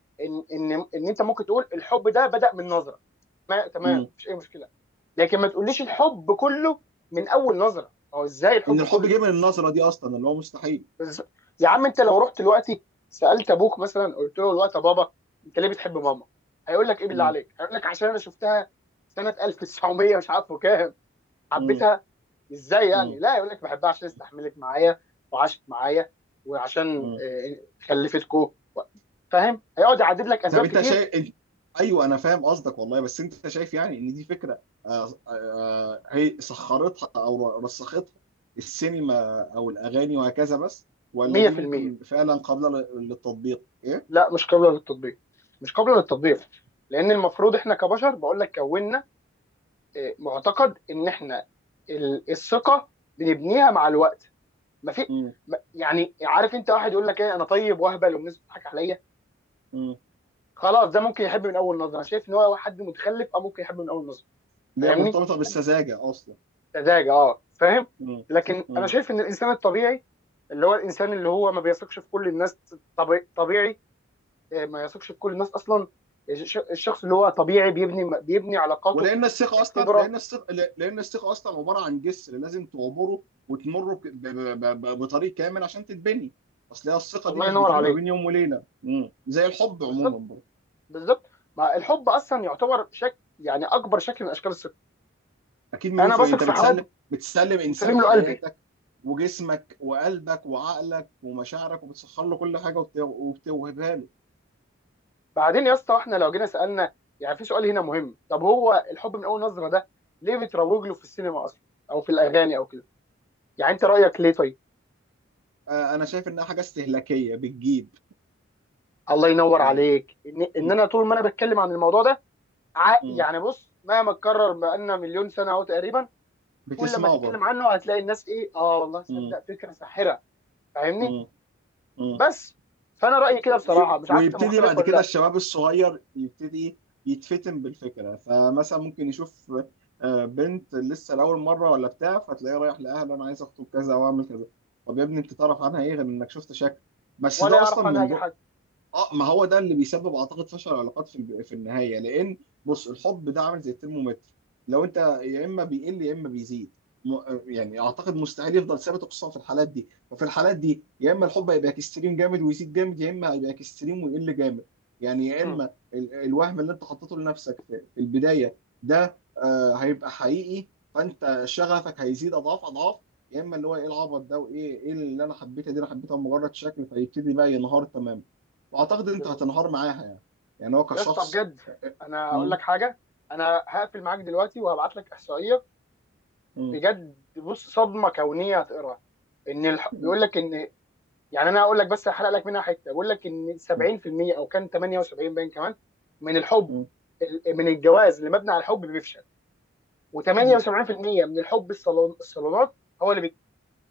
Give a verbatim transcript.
ان ان ان انت ممكن تقول الحب ده بدا من نظره، ما تمام مفيش اي مشكله، لكن ما تقوليش الحب كله من اول نظره. هو ازاي الحب ان الحب جه من النظره دي اصلا اللي هو مستحيل. يا عم انت لو رحت دلوقتي سالت ابوك مثلا قلت له دلوقتي يا بابا انت ليه بتحب ماما؟ هيقول لك ايه بالله عليك؟ هيقول لك عشان انا شفتها سنه ألف وتسعمية مش عارفه كام حبيتها. ازاي يعني؟ لا يقول لك بحبها عشان استحملت معايا وعاشت معايا وعشان خلفتكم، فاهم؟ هيقعد يعدد لك اسباب كتير. انت شايف؟ ايوه انا فاهم قصدك والله، بس انت شايف يعني ان دي فكره آه آه هي سخرتها او رسختها السينما او الاغاني وهكذا بس، ولا مية في المية فعلا قابله للتطبيق؟ ايه؟ لا مش قابله للتطبيق، مش قابله للتطبيق، لان المفروض احنا كبشر بقول لك كوننا معتقد ان احنا الثقه بنبنيها مع الوقت. ما في يعني عارف انت واحد يقول لك ايه انا طيب واهبل والناس بتضحك عليا، خلاص ده ممكن يحب من اول نظره. انا شايف ان هو حد متخلف او ممكن يحب من اول نظره، يعني مرتبطه بالسذاجه اصلا، سذاجه اه فاهم. لكن مم. انا شايف ان الانسان الطبيعي اللي هو الانسان اللي هو ما بيثقش في كل الناس، طبيعي, طبيعي ما يثقش في كل الناس اصلا، الشخص اللي هو طبيعي بيبني بيبني علاقاته. ولان الثقه اصلا لان الثقه لان الثقه اصلا عباره عن جسر لازم تعبره وتمر بطريق كامل عشان تتبني. اصل هي الثقه دي ما بين يوم وليله زي الحب عموما. بالظبط، ما الحب اصلا يعتبر شكل يعني اكبر شكل من اشكال الثقه. اكيد انا بثق في حد بتسلم انسان له قلبك وجسمك وقلبك وعقلك ومشاعرك وبتسخر له كل حاجه وبتوهبها له. بعدين يا اسطى احنا لو جينا سالنا يعني في سؤال هنا مهم، طب هو الحب من اول نظره ده ليه بتروج له في السينما اصلا او في الاغاني او كده؟ يعني انت رايك ليه طيب؟ آه انا شايف انها حاجه استهلاكيه بتجيب. الله ينور عليك. ان, إن انا طول ما انا بتكلم عن الموضوع ده ع... يعني بص مهما اتكرر بقالنا مليون سنه اهو تقريبا كل ما تتكلم عنه هتلاقي الناس ايه اه والله صدق فكره ساحره، فاهمني؟ بس فانا رايي كده بصراحه مش عارف. ويبتدي بعد كده الشباب الصغير يبتدي يتفتن بالفكره، فمثلا ممكن يشوف بنت لسه لاول مره ولا بتاع فتلاقيه رايح لاهله انا عايز اخطب كذا واعمل كذا. طب يا ابني انت تعرف عنها ايه غير انك شفت شكل بس؟ ده اصلا من حاجه اه ما هو ده اللي بيسبب اعتقد فشل العلاقات في في النهايه. لان بص الحب ده عامل زي الترمومتر، لو انت يا اما بيقل يا اما بيزيد، يعني اعتقد مستحيل يفضل ثابت خصوصا في الحالات دي. وفي الحالات دي يا اما الحب هيبقى اكستريم جامد ويزيد جامد، يا اما هيبقى اكستريم ويقل جامد. يعني يا اما الوهم اللي انت حطيته لنفسك في البدايه ده آه هيبقى حقيقي فانت شغفك هيزيد اضعاف اضعاف، يا اما اللي هو ايه العبط ده وايه ايه اللي انا حبيتها دي انا حبيتها مجرد شكل فيبتدي بقى ينهار تماما. واعتقد انت هتنهار معاها يعني يعني هو كشخص بجد. انا اقول لك حاجه، انا هقفل معاك دلوقتي وهبعت لك احصائيه بجد بص صدمه كونيه هتقراها. ان الح... بيقول لك ان يعني انا هقول لك بس هحرق لك منها حته، بيقول لك ان سبعين في المية او كان ثمانية وسبعين باين كمان من الحب من الجواز اللي مبني على الحب بيفشل، وثمانية وسبعين في المية من الحب الصالون الصالونات هو اللي بي...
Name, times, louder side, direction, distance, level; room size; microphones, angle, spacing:
voice 1, 0.2-3.0 3.5-4.0 4.3-4.7 5.2-6.8 7.1-7.9 8.1-9.1 11.0-11.2 11.6-12.8 13.2-15.1 15.5-16.2 16.7-18.6 19.2-20.9 21.5-22.0 22.5-25.0 25.3-26.1 26.5-27.6 27.8-28.5 28.8-28.9 29.3-31.0 41.3-41.9 44.1-45.1 45.6-46.4 46.9-49.0 49.9-51.4 51.9-52.8 53.2-54.1 54.8-55.1 55.5-59.0 60.6-64.2 64.8-65.1 66.7-67.3 67.6-67.9 68.3-70.0 70.5-72.5 73.0-73.7 74.5-75.9 76.3-79.0 79.9-80.1 87.3-88.0 90.9-91.2 91.6-93.1 93.4-94.7 96.0-96.8 97.8-98.4 105.4-106.9 107.2-109.8 110.2-111.5 111.9-112.8 113.6-114.5 119.1-122.2 122.7-123.6 123.9-126.1 126.8-129.0 129.3-130.2 130.7-131.1 132.1-132.5 133.0-135.0 147.4-148.3 165.4-165.6 180.9-181.0 181.3-181.5 182.0-182.9 183.3-184.9 185.3-185.6 186.7-187.1 187.4-189.0 189.5-190.7 191.3-195.7 196.2-196.7 197.2-199.1 200.1-202.7 203.0-203.3, left 2 dB, 15° left, 0.5 m, -22 dB
voice 2, 8.7-10.8 17.1-17.3 21.6-21.8 22.9-23.1 27.0-27.2 30.5-31.3 31.7-34.6 34.8-38.0 38.6-40.8 41.1-43.6 43.8-44.0 55.1-55.3 59.7-60.0 64.8-66.2 68.0-68.2 68.7-68.9 78.9-83.2 83.5-86.3 86.7-90.4 95.8-96.8 97.2-98.3 99.0-104.1 115.7-117.9 119.6-119.8 120.6-120.7 123.0-123.2 126.7-127.4 129.1-129.3 131.0-131.3 132.0-132.2 133.7-136.7 137.1-139.7 140.0-143.5 143.7-144.5 144.9-146.8 147.2-148.2 148.9-152.4 152.7-154.2 154.7-156.7 157.0-159.8 160.1-164.6 165.0-168.5 168.8-170.7 170.9-173.0 173.3-178.2 178.7-180.2 180.6-181.3 181.7-181.9 182.3-182.6 186.6-186.8 189.9-190.2 193.8-193.9 196.7-196.8 200.4-200.6, right 5 dB, 90° right, 0.5 m, -25 dB
5.4 x 2.5 x 3.3 m
head